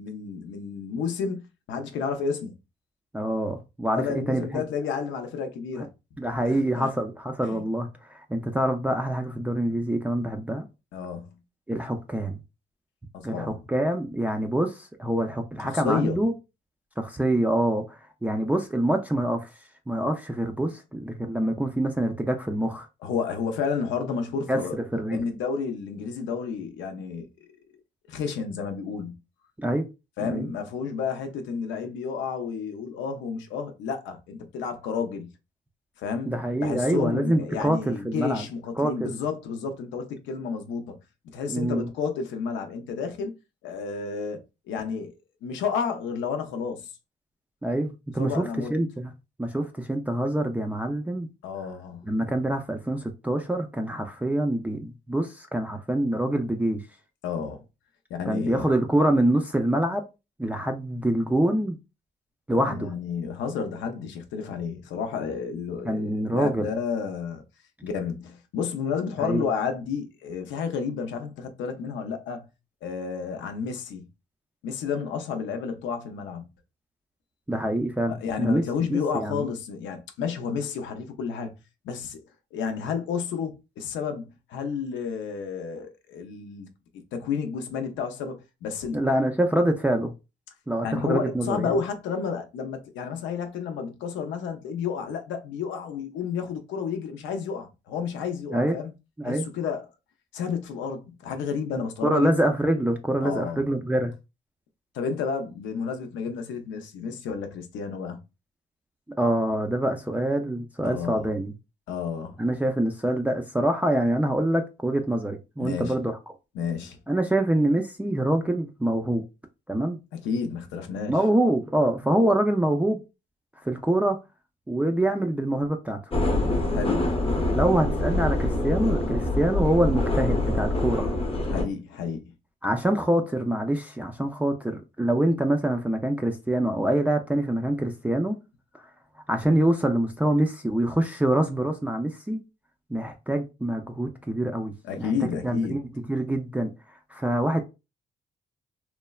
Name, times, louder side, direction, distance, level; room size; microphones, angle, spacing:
voice 1, 0.0-2.5 3.9-5.9 6.4-6.9 7.4-7.6 10.9-11.4 13.1-13.7 15.6-16.2 23.0-24.8 25.1-27.3 28.1-29.2 30.2-35.3 36.0-41.0 41.3-43.3 43.6-45.1 45.4-46.9 48.2-48.8 51.4-52.1 57.2-57.6 58.1-58.7 62.6-67.4 67.8-72.5 72.8-74.1 74.6-76.5 78.1-81.6 81.8-82.2 82.5-89.1 90.8-98.9 99.3-99.9 100.3-102.3 103.2-103.6 104.9-108.2 110.8-111.3 111.9-112.4 115.6-116.0 116.5-117.0 120.2-121.2 126.7-127.1 131.5-132.3 144.8-145.8, left 6 dB, 85° left, 0.5 m, -31 dB
voice 2, 3.1-4.6 6.2-10.7 11.7-12.4 13.2-16.3 17.0-19.5 19.9-22.9 24.5-24.6 24.9-25.2 29.6-29.9 30.2-30.5 36.3-38.4 38.8-39.2 41.5-41.9 47.6-49.1 49.4-51.3 52.1-56.8 58.3-60.0 60.4-61.8 62.5-62.9 65.9-66.7 69.2-69.4 77.5-78.6 78.9-79.4 88.9-90.1 90.7-91.8 98.5-98.8 99.2-99.5 102.0-104.1 109.2-111.5 112.4-116.2 117.1-119.2 119.7-120.0 121.1-123.0 123.6-124.2 124.7-126.0 127.5-131.2 132.6-138.4 139.3-142.4 142.9-144.7 145.0-145.8 146.1-146.7 147.1-147.6, right 1 dB, 10° right, 0.4 m, -25 dB
sound 1, 126.1-131.6, left 2 dB, 30° left, 0.7 m, -25 dB
3.1 x 2.0 x 2.3 m
supercardioid pair, 65°, 19 cm